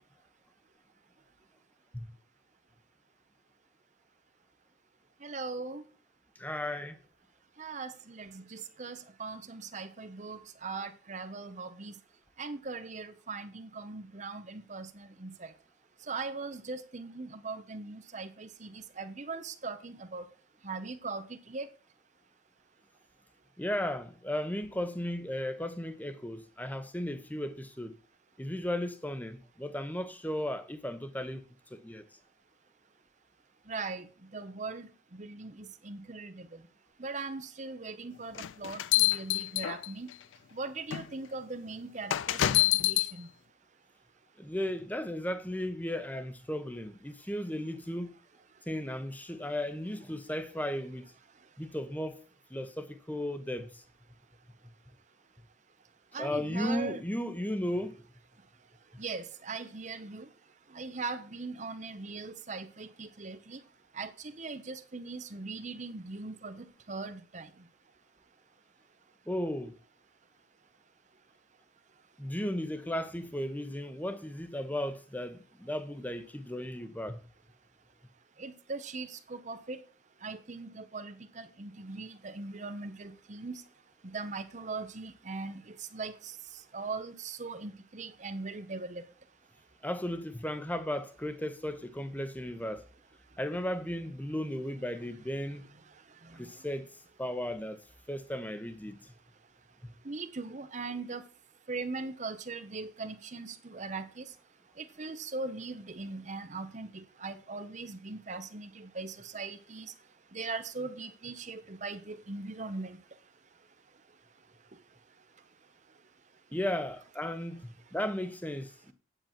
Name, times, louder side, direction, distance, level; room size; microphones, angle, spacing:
voice 1, 5.2-5.8 7.6-11.9 12.4-15.5 16.1-20.3 20.6-21.7 33.7-34.0 34.3-36.4 37.0-40.1 40.5-43.3 56.1-57.0 59.0-60.2 60.7-63.6 64.0-64.1 64.4-67.5 78.4-79.8 80.2-83.6 84.0-85.6 85.9-86.1 86.7-89.1 96.4-96.5 100.0-101.2 101.7-104.3 104.8-109.9 110.3-113.0, right 3 dB, 40° right, 1.0 m, -40 dB
voice 2, 6.4-7.0 23.6-28.0 28.4-31.4 31.7-32.1 44.4-48.2 48.7-51.1 51.6-52.2 52.5-53.8 56.2-58.1 69.3-69.8 72.2-77.2 89.8-92.8 93.4-95.7 96.4-96.9 97.2-97.8 98.1-99.0 116.5-118.9, left 1 dB, 10° left, 1.0 m, -35 dB
sound 1, 38.3-40.1 40.9-41.0 42.1-43.1, left 14 dB, 85° left, 0.4 m, -26 dB
8.8 x 8.0 x 4.4 m
head